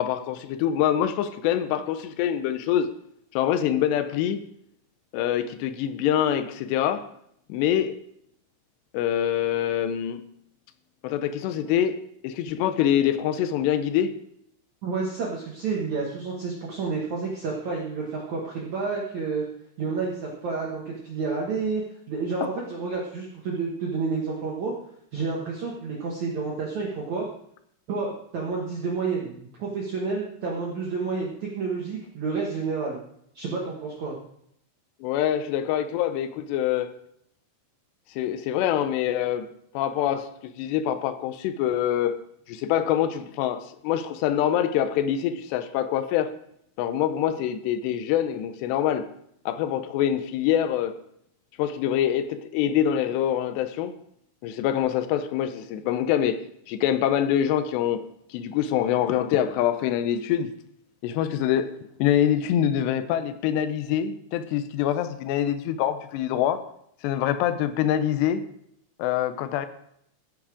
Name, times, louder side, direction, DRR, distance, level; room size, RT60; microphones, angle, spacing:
voice 1, 0.0-2.9 3.3-4.4 5.1-7.0 7.5-8.0 8.9-10.2 11.0-14.1 35.0-37.0 38.1-39.5 39.7-42.2 42.5-46.3 46.8-49.1 49.5-51.0 51.6-53.9 54.4-58.0 58.3-60.5 61.0-66.6 67.0-68.5 69.0-69.7, left 10 dB, 85° left, 10 dB, 2.4 m, -25 dB
voice 2, 14.8-19.4 19.8-21.8 22.1-24.7 25.1-27.3 27.9-29.3 29.6-33.0 33.3-34.1, right 4 dB, 70° right, -3 dB, 1.7 m, -30 dB
15.0 x 6.2 x 5.0 m, 0.71 s
omnidirectional pair, 5.7 m